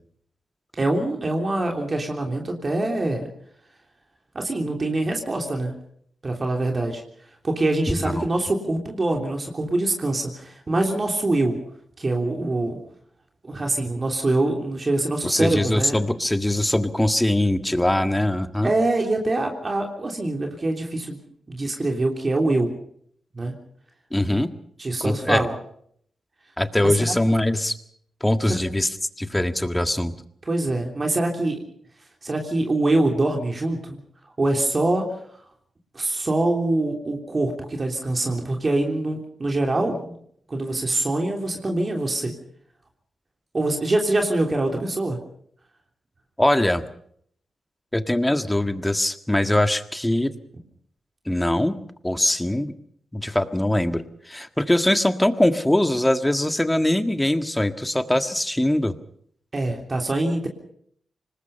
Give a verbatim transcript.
É um, é uma, um questionamento até. Assim, não tem nem resposta, né? Pra falar a verdade. Porque a gente sabe que o Não. nosso corpo dorme, o nosso corpo descansa. Mas o nosso eu, que é o, o- o- assim, o nosso eu não chega a ser nosso Você diz cérebro, o, né? sub, você diz o subconsciente lá, né? Aham. É, e até a, a- assim, é porque é difícil descrever o que é o eu, né? Uhum. A gente só Com- É, fala. até Mas hoje será são que. mais pontos de vista diferentes sobre o assunto. Pois é, mas será que. Será que o eu dorme junto? Ou é só só o, o corpo que está descansando? Porque aí, no, no geral, quando você sonha, você também é você. Ou você já, você já sonhou que era outra pessoa? Olha, eu tenho minhas dúvidas, mas eu acho que não, ou sim, de fato não lembro. Porque os sonhos são tão confusos, às vezes você não é nem ninguém do sonho, tu só tá assistindo. É, tá só em.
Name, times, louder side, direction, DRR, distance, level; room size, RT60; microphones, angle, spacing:
voice 1, 0.8-3.3 4.3-5.7 6.2-7.0 7.4-11.6 12.0-12.8 13.4-16.0 18.6-21.2 21.5-22.7 23.3-23.5 24.8-25.5 26.8-26.9 28.5-28.6 30.4-31.6 32.2-34.0 34.4-35.1 35.9-40.2 40.5-42.3 43.5-45.2 59.5-60.5, right 2 dB, 40° right, 2 dB, 3.3 m, -24 dB
voice 2, 7.9-8.3 15.2-18.7 24.1-24.5 25.0-25.5 26.6-27.8 28.2-28.9 29.2-30.1 46.4-46.8 47.9-50.3 51.3-51.8 52.0-52.7 53.1-59.0, left 1 dB, 10° left, 9 dB, 1.6 m, -22 dB
25.0 x 19.5 x 5.5 m, 0.65 s
cardioid pair, 55°, 0 cm